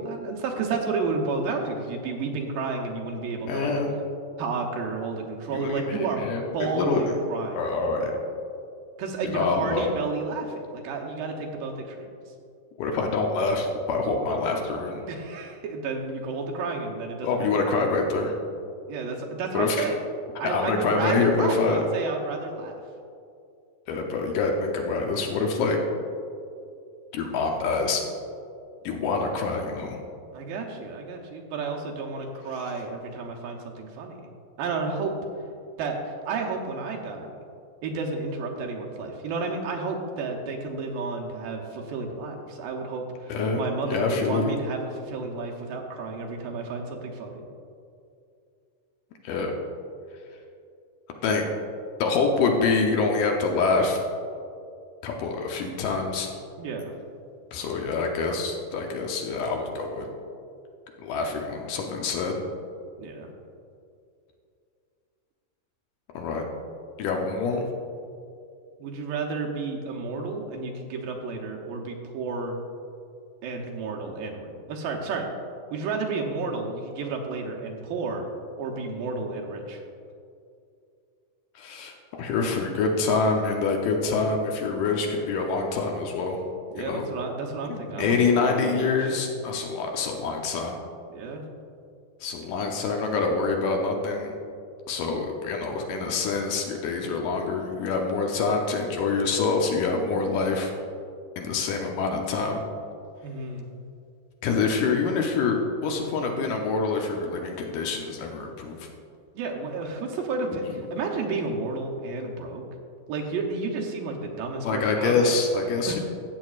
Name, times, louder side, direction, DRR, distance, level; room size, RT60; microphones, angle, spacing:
voice 1, 0.0-3.7 4.4-6.3 6.5-7.7 9.0-12.1 15.1-17.5 18.9-20.0 20.4-22.8 30.3-34.2 34.6-35.1 35.8-37.3 37.8-47.4 56.6-57.0 63.0-63.3 68.8-72.6 73.4-75.3 75.7-78.3 78.6-79.8 86.7-89.1 91.1-91.5 103.2-103.7 109.3-112.6 113.1-115.4 115.9-116.0, right 4 dB, 80° right, 1 dB, 2.5 m, -31 dB
voice 2, 3.4-3.9 5.5-7.2 7.6-8.1 9.2-9.9 12.8-15.0 17.2-18.3 19.5-19.9 20.4-21.8 23.9-25.8 27.1-28.0 28.8-30.0 43.3-44.6 49.2-49.5 51.2-51.5 52.0-54.0 55.0-56.3 57.5-60.1 61.0-62.4 66.1-66.4 67.0-67.6 81.6-86.4 86.8-87.1 87.7-90.8 92.2-94.3 94.9-100.7 101.4-102.6 104.4-108.9 110.6-110.7 114.6-116.0, left 4 dB, 75° left, 2 dB, 2.1 m, -26 dB
14.5 x 8.0 x 2.4 m, 2.4 s
omnidirectional pair, 4.1 m